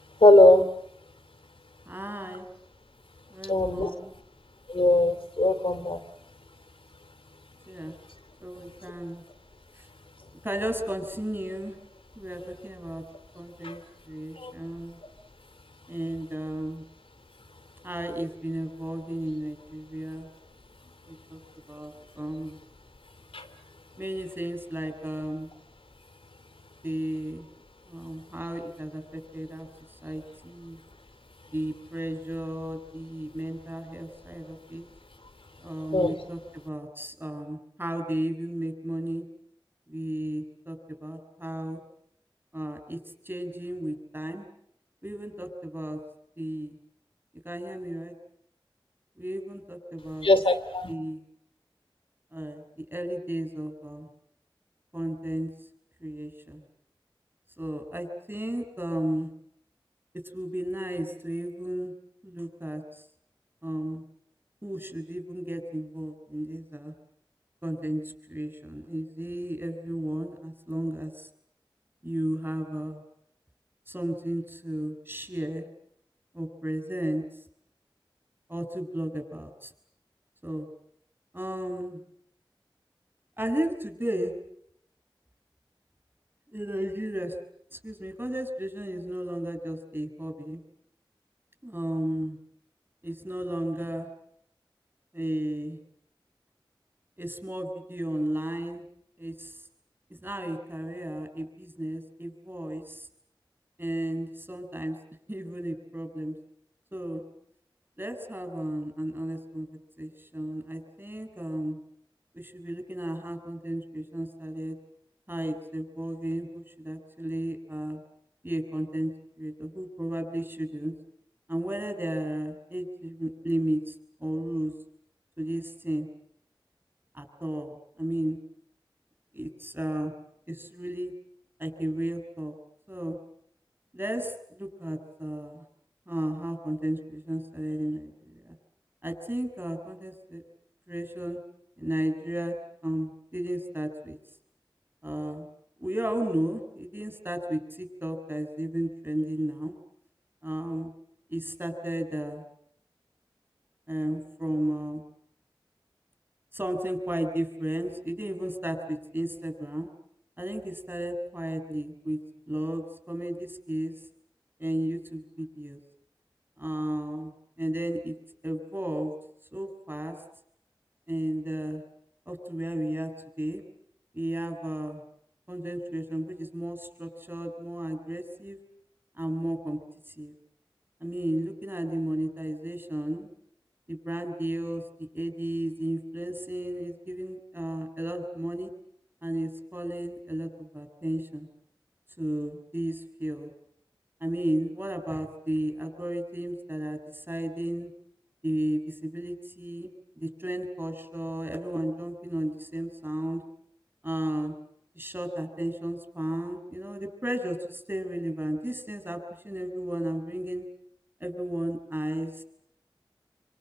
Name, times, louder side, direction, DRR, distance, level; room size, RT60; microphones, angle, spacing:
voice 1, 0.2-0.7 3.5-3.9 4.7-6.0 13.6-13.8 14.4-14.5 23.3-23.5 35.9-36.1 50.2-50.9, left 1 dB, 90° left, 10 dB, 2.6 m, -20 dB
voice 2, 1.9-2.5 3.3-4.2 7.7-8.0 8.4-9.2 9.8-9.9 10.4-11.8 12.1-13.0 13.3-15.0 15.9-16.8 17.8-20.3 21.1-21.4 21.7-22.6 24.0-25.5 26.8-27.5 27.9-30.8 31.5-34.9 35.6-39.3 39.9-41.8 42.5-43.0 43.2-44.5 45.0-46.0 46.4-46.8 47.4-48.1 49.2-50.3 50.9-51.2 52.3-54.1 54.9-55.5 56.0-56.6 57.6-59.3 60.3-61.9 62.2-63.0 63.6-64.0 64.6-66.9 67.6-71.3 72.0-73.0 73.9-75.7 76.3-77.4 78.5-79.7 80.4-80.7 81.3-82.0 83.4-84.3 86.5-87.4 87.7-90.6 91.6-92.4 93.0-94.1 95.1-95.8 97.2-98.8 99.2-99.7 100.1-103.1 103.8-105.0 105.3-106.4 106.9-107.2 108.0-109.7 110.0-111.8 112.3-114.8 115.3-118.0 118.4-119.1 119.4-120.9 121.5-124.7 125.4-126.1 127.1-128.4 129.3-130.1 130.5-131.1 131.6-132.5 132.9-133.2 133.9-135.6 136.1-138.5 139.0-140.4 140.9-141.4 141.8-144.2 145.0-145.5 145.8-149.8 150.4-150.9 151.3-152.4 153.9-155.0 156.5-159.9 160.4-162.2 162.5-163.9 164.6-165.8 166.6-168.1 168.4-169.1 169.5-170.2 171.1-171.8 172.3-173.1 173.4-173.6 174.1-175.0 175.5-178.6 179.1-179.8 180.1-180.3 181.0-183.3 183.9-188.7 189.2-191.5 192.2-193.5 194.2-197.9 198.4-199.9 200.2-203.4 204.0-204.5 204.9-210.6 211.2-212.4, right 1 dB, 25° right, 6 dB, 6.5 m, -33 dB
27.5 x 26.5 x 7.8 m, 0.73 s
wide cardioid pair, 40°, 9 cm